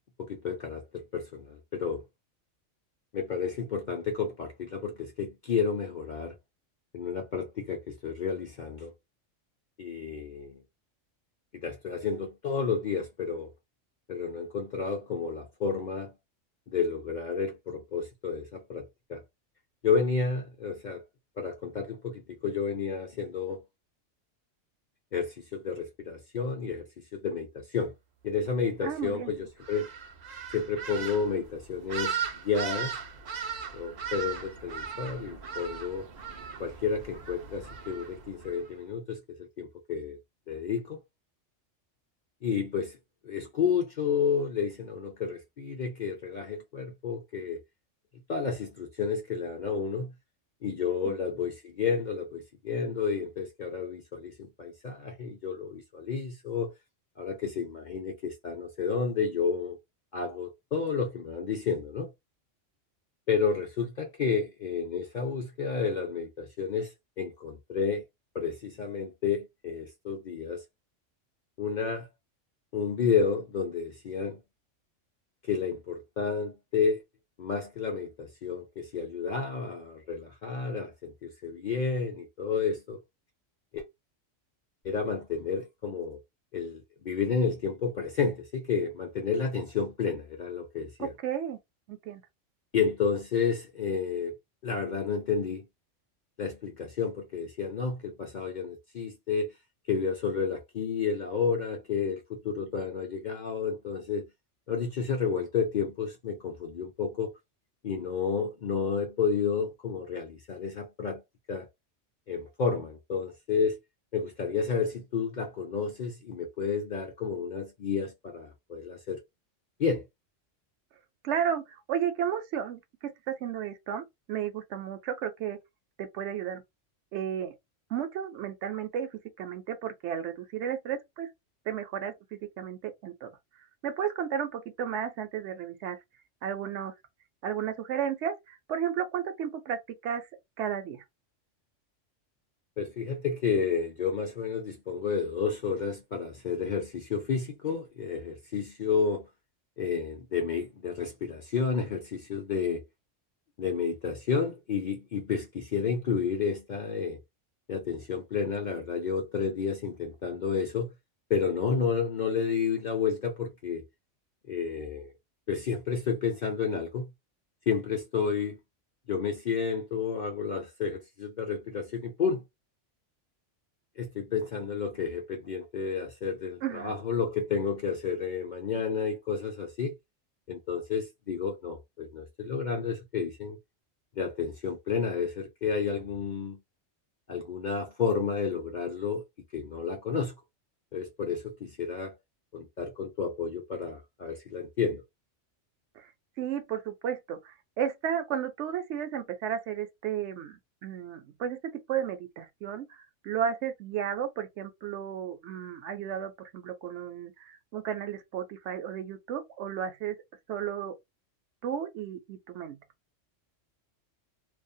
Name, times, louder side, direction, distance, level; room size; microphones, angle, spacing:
voice 1, 0.2-2.0 3.1-6.3 6.9-8.9 9.8-10.6 11.5-13.5 14.1-16.1 16.7-19.2 19.8-21.0 21.4-23.6 25.1-27.9 28.2-29.9 30.5-33.0 33.7-36.1 36.6-40.2 40.5-41.0 42.4-43.0 43.2-47.6 48.3-50.1 50.6-56.7 57.2-59.8 60.1-62.1 63.3-68.0 68.3-70.6 71.6-72.1 72.7-74.4 75.4-77.0 77.4-83.0 83.7-83.9 84.8-86.2 86.5-91.1 92.7-94.3 94.6-95.6 96.4-99.5 99.9-104.3 104.7-107.3 107.8-111.2 111.5-111.7 112.3-113.8 114.1-119.2 119.8-120.0 142.8-149.3 149.8-152.8 153.6-157.2 157.7-160.9 161.3-163.8 164.5-165.1 165.5-167.1 167.7-168.6 169.1-172.4 174.0-179.9 180.5-183.6 184.2-186.6 187.3-189.2 189.5-190.3 190.9-192.1 192.5-195.0, left 5 dB, 50° left, 0.6 m, -31 dB
voice 2, 28.8-29.3 51.0-51.1 91.0-91.6 91.9-92.2 121.2-125.6 126.0-126.6 127.1-127.5 127.9-129.1 129.4-131.3 131.7-133.3 133.8-136.0 136.4-136.9 137.4-140.3 140.6-141.0 176.6-176.9 196.0-196.1 196.4-210.2 210.5-210.9 211.6-212.8, right 8 dB, 70° right, 0.9 m, -33 dB
sound 1, 29.6-38.7, right 7 dB, 55° right, 0.5 m, -38 dB
2.5 x 2.0 x 2.6 m
omnidirectional pair, 1.3 m